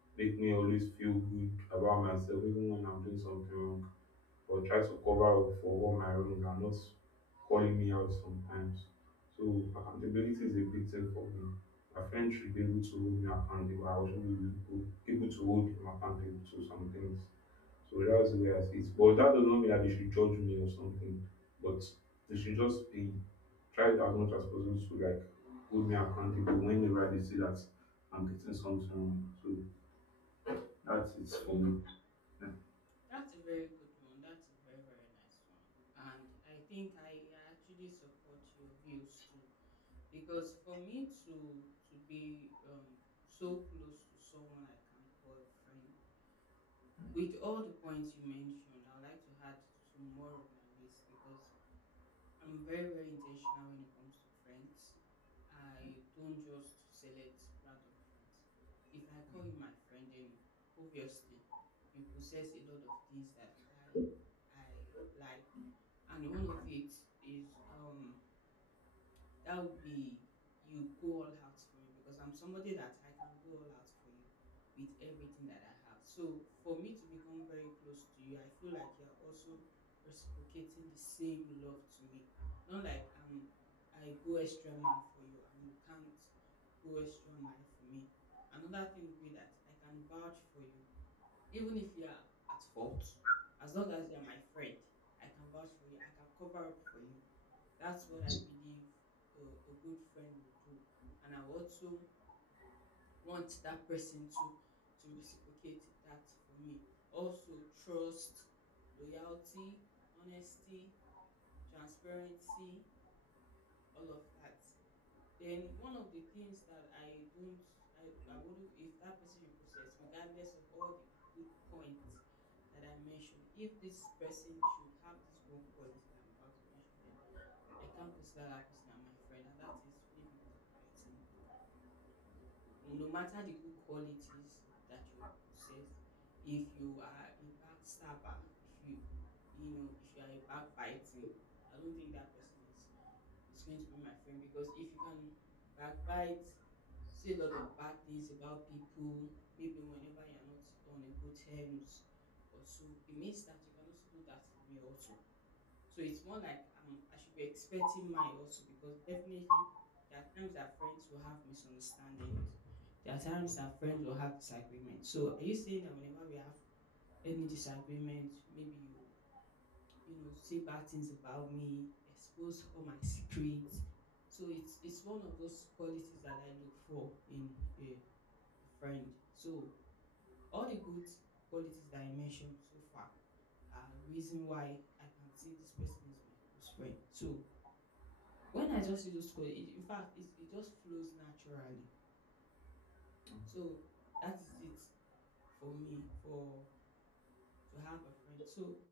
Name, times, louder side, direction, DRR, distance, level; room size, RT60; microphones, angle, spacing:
voice 1, 0.2-3.9 4.5-6.9 7.3-8.8 9.4-11.5 11.9-17.2 17.9-21.2 21.6-21.9 22.3-23.2 23.7-27.6 28.1-29.7 30.4-31.8 32.4-32.5 47.0-47.1 51.2-51.3 53.4-53.5 55.8-55.9 63.9-64.0 64.9-65.1 78.7-78.8 84.8-84.9 88.3-88.4 98.3-98.4 102.6-102.7 119.7-119.8 127.3-128.0 129.6-129.7 131.5-131.6 135.2-135.3 135.6-135.7 143.0-143.1 147.5-147.6 169.3-169.4 188.4-188.5 193.3-193.4, left 2 dB, 50° left, -2 dB, 1.2 m, -35 dB
voice 2, 31.4-31.7 33.1-34.4 34.6-35.7 35.9-39.5 40.1-43.0 43.3-45.9 47.1-49.5 49.9-51.5 52.4-54.1 54.4-54.9 55.5-57.9 58.3-58.4 58.9-60.4 60.8-61.4 61.9-64.0 64.5-65.4 66.1-68.1 69.4-70.2 70.6-74.3 74.7-79.6 80.0-82.2 82.7-83.5 83.9-86.3 86.8-88.0 88.5-90.8 91.5-92.2 92.7-93.2 93.6-94.7 95.2-97.2 97.8-98.8 99.3-100.8 101.2-102.0 103.2-104.5 105.0-105.4 105.6-105.7 106.0-106.2 106.5-106.8 107.1-108.4 108.9-109.8 110.1-110.9 111.7-112.8 113.9-114.5 115.4-120.9 121.3-122.0 122.7-124.6 125.3-127.1 127.8-130.5 130.7-131.2 132.8-134.6 134.9-135.2 135.5-135.8 136.4-139.0 139.5-141.3 141.7-142.8 143.5-145.3 145.8-146.5 147.1-149.3 149.5-152.0 152.5-155.1 155.9-158.4 158.8-159.6 160.1-166.5 167.2-169.1 170.1-171.9 172.1-173.8 174.3-178.0 178.8-179.7 180.5-181.2 181.5-183.1 183.7-187.4 188.5-191.8 193.5-193.8 194.2-194.9 195.6-196.6 197.7-198.7, equal, 20° left, -4 dB, 1.0 m, -50 dB
3.3 x 2.6 x 2.4 m, 0.38 s
cardioid pair, 140°, 33 cm